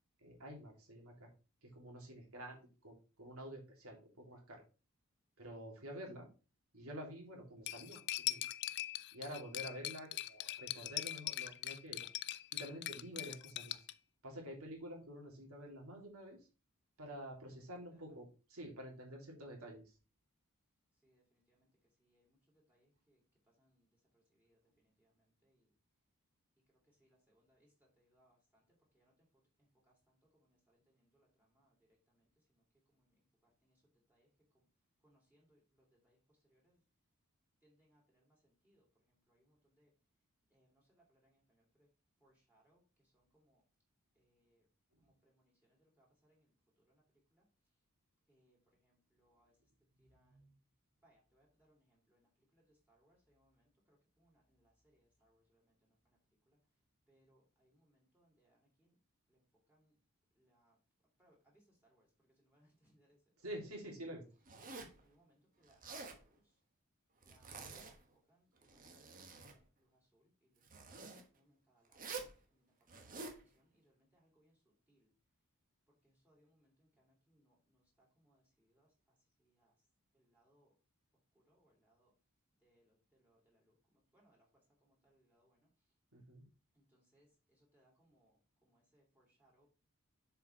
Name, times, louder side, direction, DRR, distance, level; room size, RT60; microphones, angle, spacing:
voice 1, 0.2-1.3 1.6-4.6 5.4-6.3 6.7-8.0 8.3-8.4 9.1-12.1 12.5-13.8 14.2-16.4 17.0-19.8 50.1-50.5 63.4-64.2 86.1-86.5, equal, 70° right, 0 dB, 2.8 m, -49 dB
Cutlery silverware, 7.7-13.9, left 14 dB, 50° left, 0.3 m, -42 dB
voice 2, 21.0-21.7 22.0-22.4 22.7-23.2 23.6-23.8 24.4-24.6 25.0-25.1 25.4-25.6 27.0-27.7 28.0-28.6 28.9-29.1 30.1-31.7 32.9-33.1 33.6-33.7 34.1-34.3 35.0-35.6 36.0-36.2 36.5-36.7 37.6-38.8 39.3-39.9 40.5-40.8 41.1-41.9 42.2-42.8 43.1-43.6 44.2-44.6 45.0-46.5 46.9-47.0 47.3-47.4 48.3-48.6 48.8-49.5 50.0-50.5 51.0-52.3 52.5-52.6 52.9-55.7 56.0-56.2 56.5-56.6 57.1-58.9 59.3-59.4 59.7-59.9 60.4-60.7 61.2-61.4 61.8-62.1 62.4-63.2 65.0-66.4 67.2-68.0 68.3-69.1 69.3-69.9 70.1-70.3 70.7-71.0 71.3-72.1 72.5-74.5 74.9-75.1 76.0-78.9 79.4-79.7 80.1-80.7 81.5-82.1 82.6-83.7 84.1-84.4 84.8-85.7 86.7-87.3 87.6-88.3 88.6-89.7, right 1 dB, 10° right, -2 dB, 2.6 m, -74 dB
Zipper (clothing), 64.5-65.0 65.7-66.2 67.2-68.1 68.6-69.6 70.6-71.2 71.9-72.4 72.9-73.4, right 4 dB, 40° right, 1.3 m, -49 dB
6.9 x 4.6 x 4.4 m, 0.34 s
head